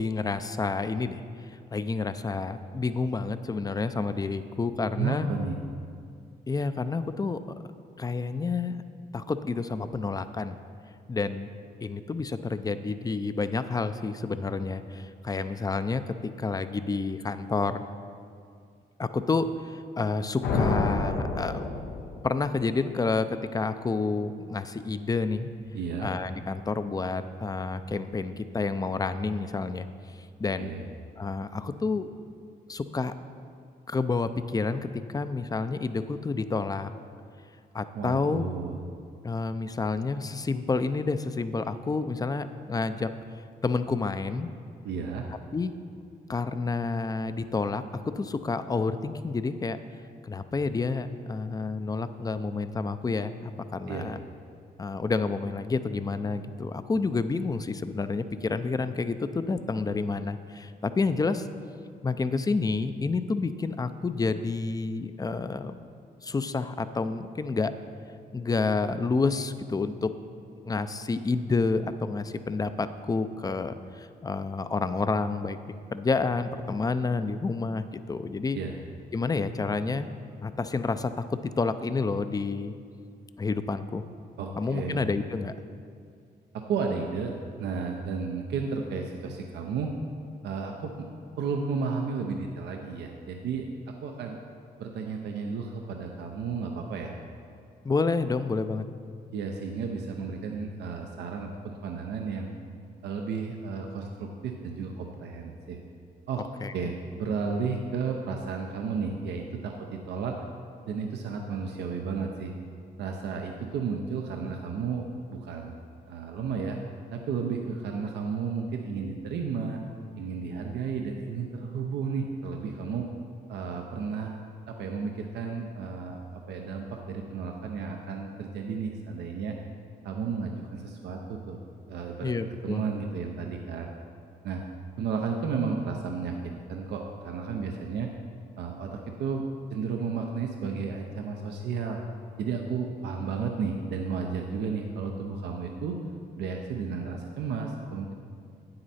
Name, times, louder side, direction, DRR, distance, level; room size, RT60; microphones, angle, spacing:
voice 1, 0.0-5.3 6.5-7.4 8.0-8.8 9.1-10.6 11.1-11.5 11.8-16.0 16.4-17.8 19.0-21.7 22.2-25.5 26.0-29.9 30.4-30.7 31.2-32.1 32.7-33.1 33.9-36.9 37.7-38.5 39.2-43.1 43.6-44.5 45.5-45.7 46.3-49.8 50.2-54.2 54.8-61.5 62.0-65.7 66.2-67.7 68.3-70.1 70.6-75.6 75.9-78.6 79.1-80.1 80.4-82.8 83.4-84.0 84.6-85.5 97.8-98.9 106.6-106.9 132.2-132.8, left 4 dB, 20° left, 11 dB, 0.5 m, -29 dB
voice 2, 4.9-5.6 25.7-26.1 30.6-30.9 37.9-38.8 44.8-45.3 53.9-54.1 78.5-78.7 84.4-85.1 86.5-89.9 90.4-91.1 91.4-94.4 94.8-97.2 99.3-102.5 103.0-105.8 106.3-106.4 106.7-110.3 110.9-112.5 113.0-115.7 116.1-116.8 117.1-119.8 120.2-123.1 123.5-124.4 124.7-129.5 130.0-131.6 131.9-133.9 134.4-134.6 135.0-138.1 138.6-142.0 142.4-146.0 146.4-148.1, right 5 dB, 80° right, 2 dB, 0.7 m, -33 dB
sound 1, 20.4-22.4, left 3 dB, 85° left, 0.9 m, -28 dB
9.0 x 7.8 x 4.2 m, 2.3 s
cardioid pair, 70°, 17 cm